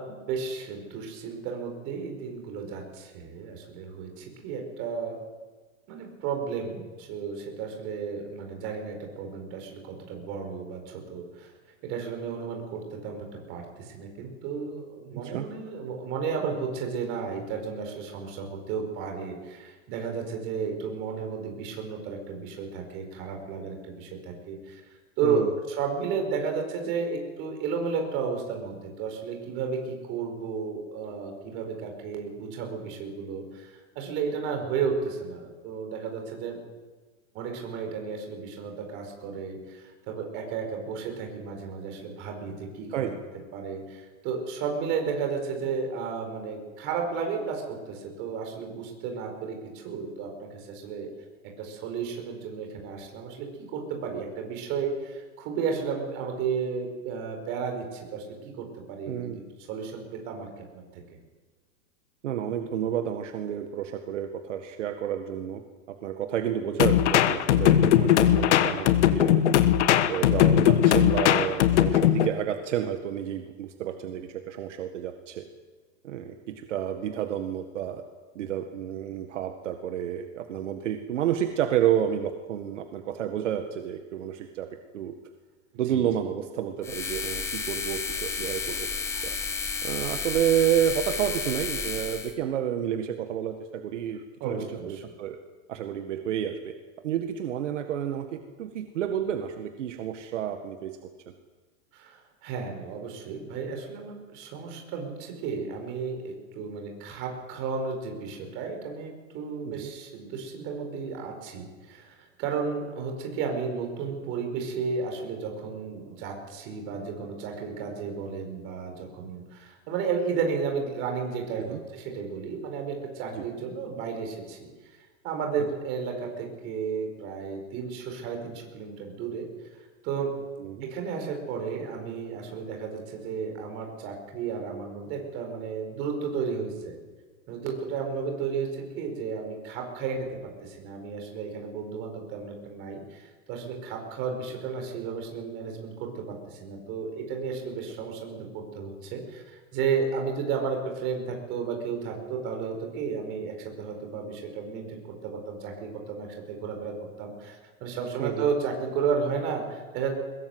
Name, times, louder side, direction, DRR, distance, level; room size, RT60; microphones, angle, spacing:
voice 1, 0.0-5.2 5.9-11.5 11.8-24.8 25.2-36.6 37.3-43.1 43.5-51.1 51.6-59.4 59.7-61.0 68.4-68.9 85.9-86.0 94.4-95.0 101.9-124.7 125.2-129.5 130.0-130.3 130.8-137.0 137.5-160.1, right 5 dB, 30° right, 3 dB, 4.8 m, -33 dB
voice 2, 59.1-59.4 62.2-65.6 65.9-69.4 70.1-75.5 76.0-78.0 78.4-84.7 84.9-85.1 85.8-88.9 89.2-89.4 89.8-95.4 95.7-96.7 97.0-101.1 109.6-109.9 121.6-121.8 123.3-123.5 130.6-130.9 158.2-158.4, right 10 dB, 60° right, 6 dB, 1.9 m, -30 dB
sound 1, 66.8-72.3, left 10 dB, 55° left, 1.5 m, -20 dB
sound 2, 86.8-92.3, left 5 dB, 5° left, 0.9 m, -32 dB
22.0 x 21.5 x 8.1 m, 1.3 s
supercardioid pair, 175°, 40 cm